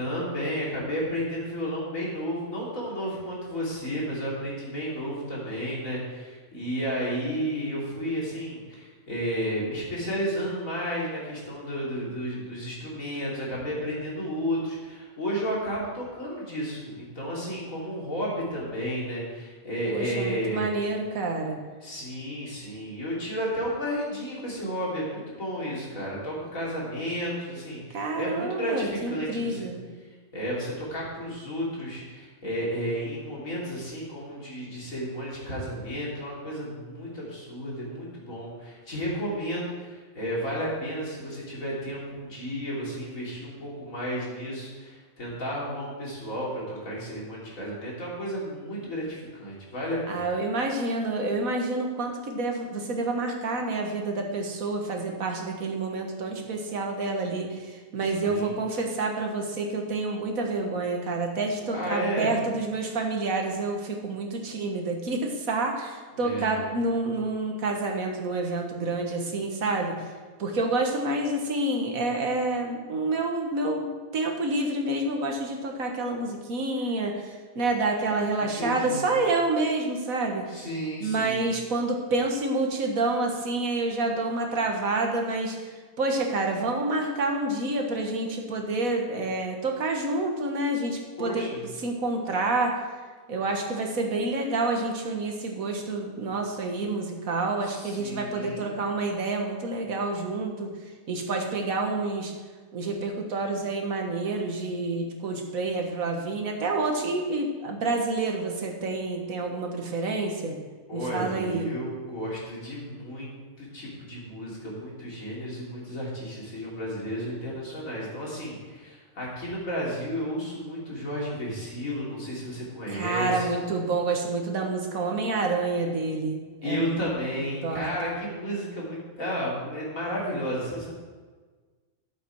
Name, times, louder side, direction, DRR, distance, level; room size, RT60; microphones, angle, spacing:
voice 1, 0.0-20.7 21.8-29.7 30.3-50.2 58.0-58.5 61.7-62.3 66.2-66.6 78.4-79.1 80.5-81.5 91.2-91.6 97.6-98.8 110.9-123.5 126.6-130.9, equal, 70° left, -5 dB, 3.4 m, -32 dB
voice 2, 19.9-21.6 27.9-29.8 50.1-69.9 70.4-80.4 81.0-85.6 86.0-91.5 91.8-92.8 93.3-100.7 101.1-102.3 102.7-110.6 110.9-111.7 122.9-127.1 127.6-127.9, right 2 dB, 80° right, 2 dB, 1.8 m, -28 dB
11.5 x 7.7 x 4.6 m, 1.4 s
omnidirectional pair, 1.4 m